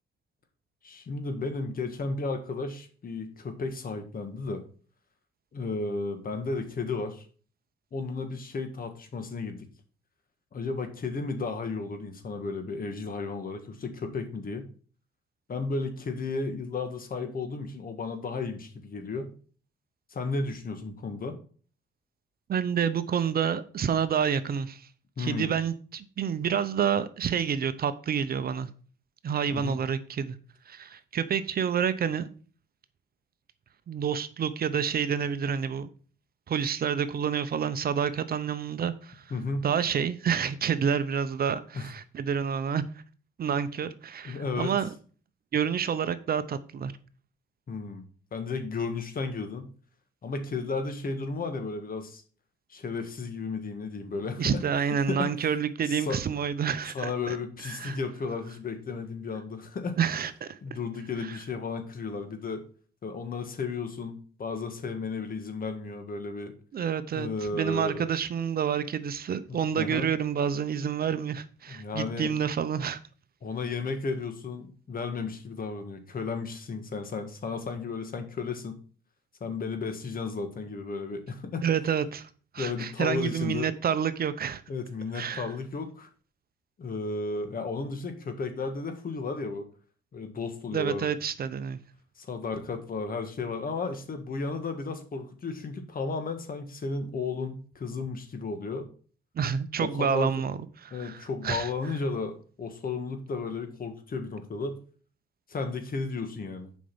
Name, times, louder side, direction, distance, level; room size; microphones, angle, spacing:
voice 1, 0.8-4.6 5.5-7.3 7.9-9.7 10.5-14.7 15.5-19.3 20.1-21.4 25.2-25.5 29.5-29.8 39.3-39.7 41.7-41.9 44.2-44.7 47.7-48.1 48.3-49.7 50.2-52.2 52.7-54.6 54.9-55.5 55.9-56.2 56.9-60.0 60.6-62.6 63.0-66.6 67.1-68.1 69.5-70.1 71.7-72.4 73.4-78.8 79.4-81.7 82.6-83.7 84.7-86.1 86.8-89.7 90.1-91.1 92.2-98.9 99.8-100.5 100.9-104.8 105.5-106.7, left 4 dB, 45° left, 1.8 m, -33 dB
voice 2, 22.5-24.9 25.2-28.7 29.2-30.4 30.7-32.3 33.9-35.9 36.5-39.2 39.6-42.8 43.4-44.9 45.5-46.9 54.4-57.4 57.6-58.0 60.0-60.6 61.2-61.4 66.7-73.0 81.6-84.6 85.1-85.5 90.7-91.8 99.4-101.7, right 7 dB, 50° right, 0.7 m, -28 dB
7.3 x 5.3 x 5.4 m
cardioid pair, 90°, 20 cm